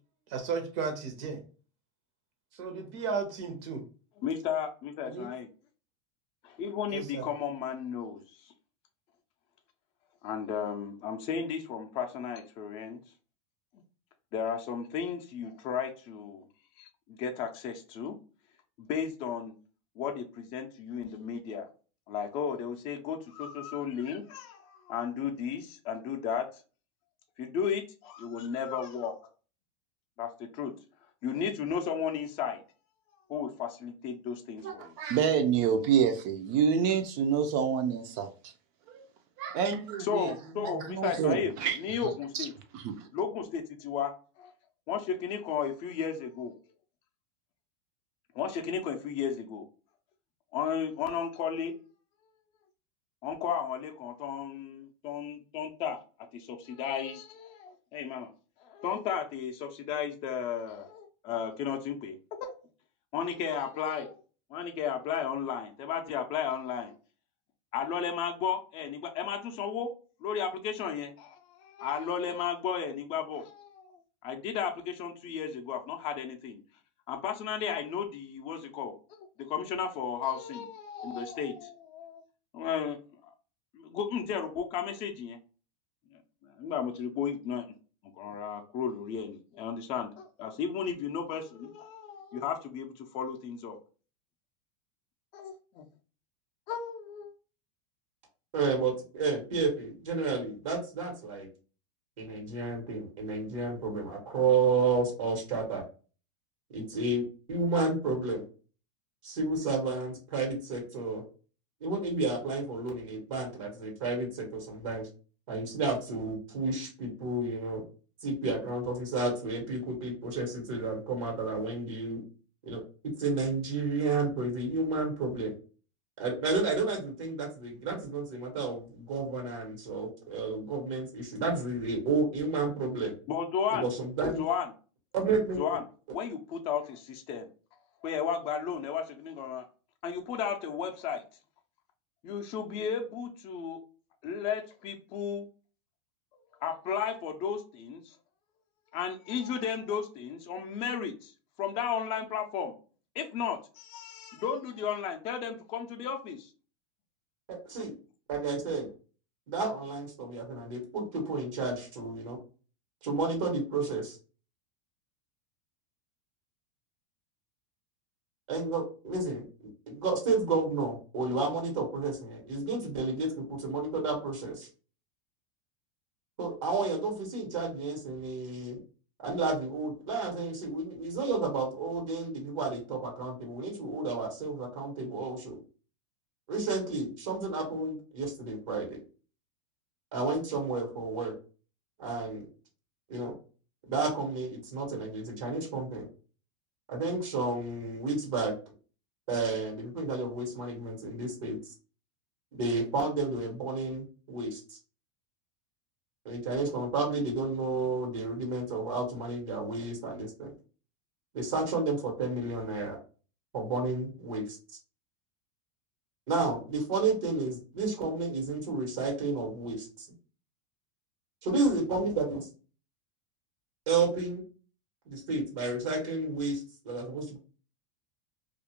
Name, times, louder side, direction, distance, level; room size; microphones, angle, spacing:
voice 1, 0.3-1.4 2.5-3.8 5.1-5.3 6.9-7.3, right 5 dB, 65° right, 0.7 m, -34 dB
voice 2, 4.2-5.5 6.4-8.2 10.2-13.0 14.3-16.5 16.8-18.2 18.8-19.5 20.0-21.7 22.1-26.5 27.4-29.1 30.2-30.7 31.2-32.6 33.3-34.9 40.0-42.5 43.1-44.5 44.9-46.5 48.4-49.6 50.5-51.7 53.2-56.0 56.3-58.3 58.6-62.5 63.1-64.2 64.5-66.9 67.7-69.9 70.2-76.6 77.1-82.2 82.5-83.0 83.2-83.3 83.7-85.4 86.6-87.6 88.2-93.8 95.3-95.8 96.7-97.3 133.3-133.9 134.4-134.7 135.6-135.8 136.1-137.5 138.0-139.7 140.0-141.2 142.2-143.8 144.2-145.5 146.6-148.1 148.9-151.3 151.6-152.7 153.2-156.5, left 7 dB, 35° left, 0.4 m, -34 dB
voice 3, 34.6-38.3 38.9-39.0 39.4-41.8 42.3-42.5 42.7-43.1, right 7 dB, 45° right, 0.4 m, -28 dB
voice 4, 98.5-101.5 102.2-105.8 106.7-108.4 109.2-111.2 111.8-115.1 115.5-117.8 118.2-122.2 122.6-125.5 126.2-133.1 133.7-134.4 135.1-135.6 157.5-157.9 158.3-158.9 159.5-162.4 163.0-164.2 168.5-174.7 176.4-178.8 179.2-185.6 186.5-189.0 190.1-191.3 192.0-192.5 193.1-193.3 193.9-196.1 196.9-198.5 199.3-201.7 202.5-204.8 206.2-210.5 211.3-213.0 213.5-214.6 216.3-220.1 221.4-222.5 223.9-224.4 225.0-227.4, right 3 dB, 90° right, 1.1 m, -31 dB
2.4 x 2.0 x 2.8 m
supercardioid pair, 150°, 16 cm